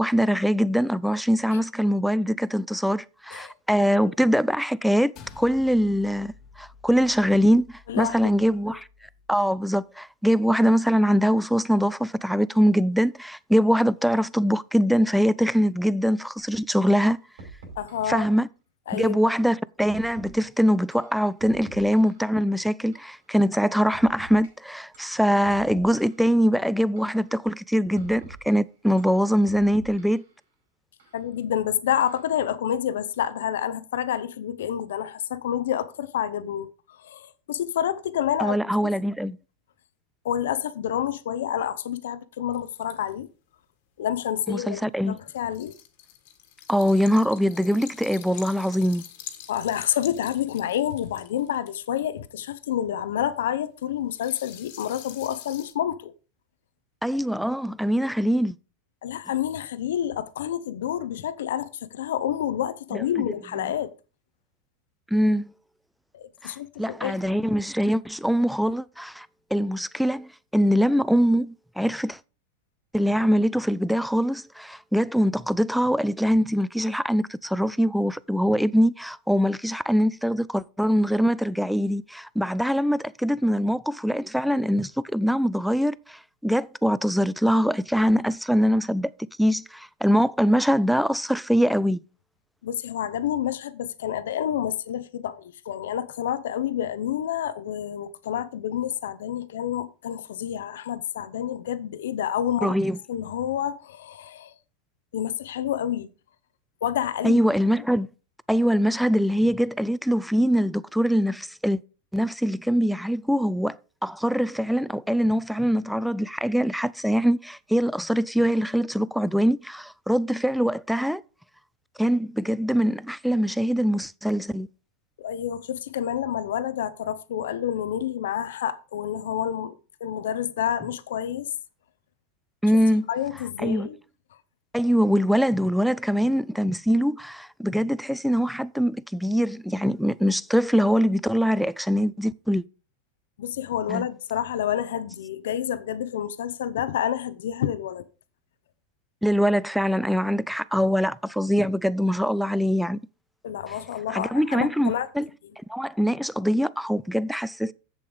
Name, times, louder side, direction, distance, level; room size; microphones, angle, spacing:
voice 1, 0.0-8.9 9.3-17.2 18.1-18.5 18.9-30.2 38.4-39.4 44.5-45.2 46.7-49.0 57.0-58.6 62.9-63.0 65.1-65.5 66.4-72.2 72.9-92.0 102.6-103.0 107.2-108.1 108.5-111.8 112.1-113.8 114.0-121.2 122.0-124.7 132.6-133.1 133.6-133.9 134.7-142.6 143.9-144.0 149.2-153.0 154.1-155.3 155.7-157.7, equal, ahead, 0.3 m, -23 dB
sound 1, 5.1-9.7, left 5 dB, 45° left, 1.4 m, -51 dB
voice 2, 7.9-8.3 17.8-18.3 18.9-19.2 31.1-36.7 37.0-38.9 40.2-43.3 44.0-45.8 49.5-56.1 59.0-63.9 66.1-66.7 67.0-67.2 92.6-102.7 103.1-104.5 105.1-106.1 106.8-107.4 125.2-129.7 130.0-131.5 133.1-134.0 143.4-148.0 153.4-155.1, left 10 dB, 85° left, 0.7 m, -28 dB
sound 2, 16.4-16.5 16.9-17.1 17.4-18.1 18.9-19.1 19.9-20.5 20.9-22.3 22.9-23.1 23.9-24.5 24.9-25.1 25.4-26.3 27.0-27.2 28.0-28.5 29.0-30.3 31.0-31.2 32.0-32.4, right 3 dB, 85° right, 5.4 m, -46 dB
sound 3, 42.5-43.1 45.2-52.4 54.1-55.7, left 11 dB, 70° left, 1.6 m, -45 dB
7.8 x 7.2 x 5.0 m
supercardioid pair, 130°, 0 cm